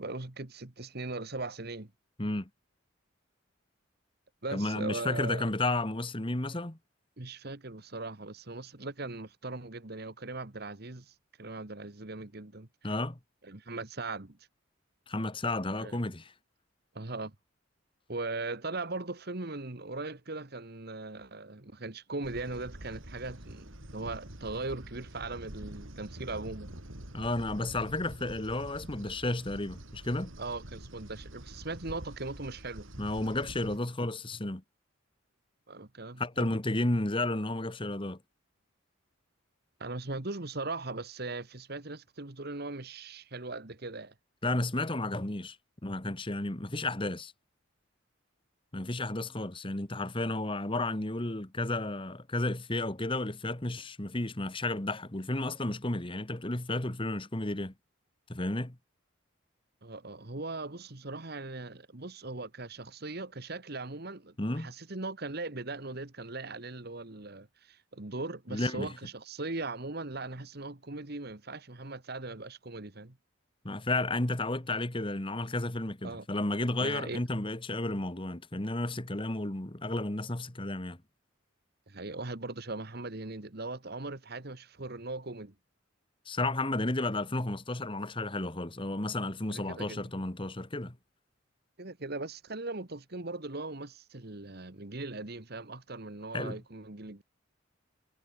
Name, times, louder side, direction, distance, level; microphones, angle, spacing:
voice 1, 0.0-1.9 4.4-5.5 7.2-12.7 13.4-14.4 15.8-16.0 16.9-17.3 18.1-26.7 30.4-32.9 35.7-36.5 39.8-44.1 59.8-73.2 76.0-76.3 76.8-77.2 81.9-85.5 89.5-90.1 91.8-97.2, right 2 dB, 50° right, 1.7 m, -39 dB
voice 2, 2.2-2.5 4.5-6.8 12.8-13.2 15.1-16.3 27.1-30.3 33.0-34.6 36.2-38.2 44.4-45.6 45.8-47.3 48.7-57.7 58.3-58.8 64.4-64.7 68.5-68.9 73.6-81.0 86.2-90.9 96.3-96.6, left 2 dB, 25° left, 1.5 m, -32 dB
sound 1, 22.2-33.8, right 1 dB, 75° right, 4.6 m, -46 dB
head